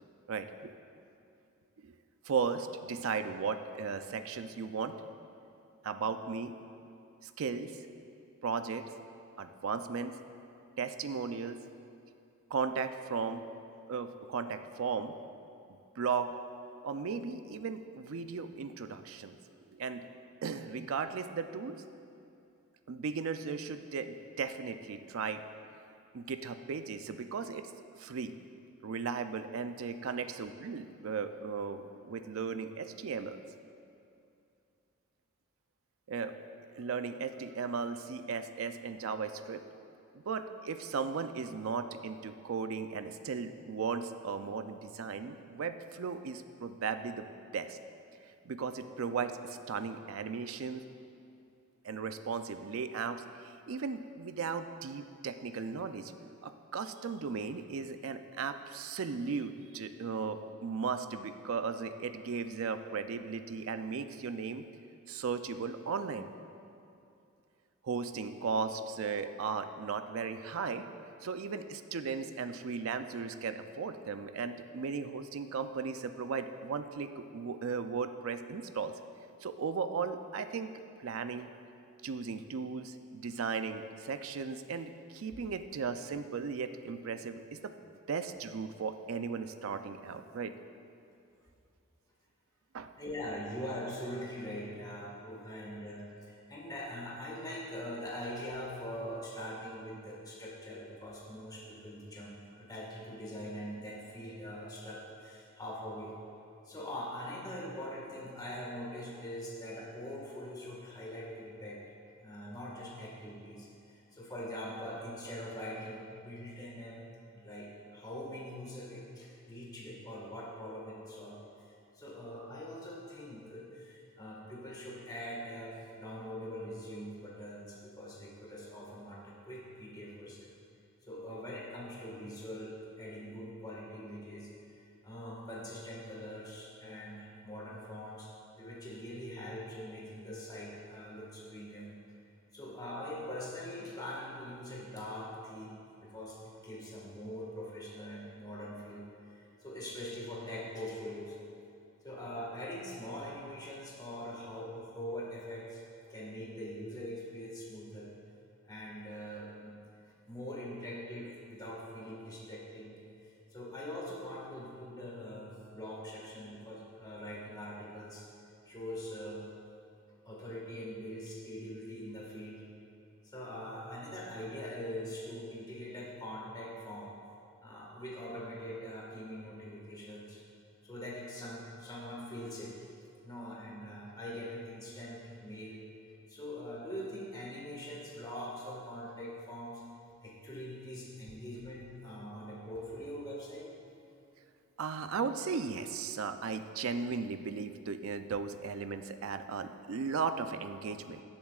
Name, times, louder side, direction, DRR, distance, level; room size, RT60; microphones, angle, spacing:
voice 1, 0.3-0.7 1.8-1.9 2.2-5.0 5.8-6.5 7.2-7.8 8.4-8.9 9.4-10.2 10.8-11.6 12.5-13.4 13.9-15.2 16.0-16.3 16.8-19.4 19.7-20.1 20.4-21.8 22.9-25.5 26.1-27.7 28.0-28.4 28.8-33.4 36.1-36.3 36.7-39.6 40.1-47.2 47.5-47.8 48.4-50.8 51.8-64.6 65.1-66.3 67.8-70.9 71.2-78.9 79.4-80.7 81.0-81.5 82.0-87.7 88.1-90.5 92.7-92.9 194.8-201.2, right 5 dB, 80° right, 10 dB, 0.4 m, -36 dB
voice 2, 93.0-106.1 106.6-111.8 112.2-117.0 117.3-121.4 121.9-130.5 131.1-138.3 138.6-141.9 142.5-149.0 149.3-151.4 152.0-155.8 156.1-158.1 158.6-159.8 160.3-168.3 168.6-169.4 170.2-172.6 173.2-177.1 177.6-180.4 180.8-182.8 183.2-185.8 186.3-189.8 190.2-193.7, equal, 20° left, -5 dB, 1.6 m, -43 dB
17.5 x 7.1 x 2.4 m, 2.6 s
head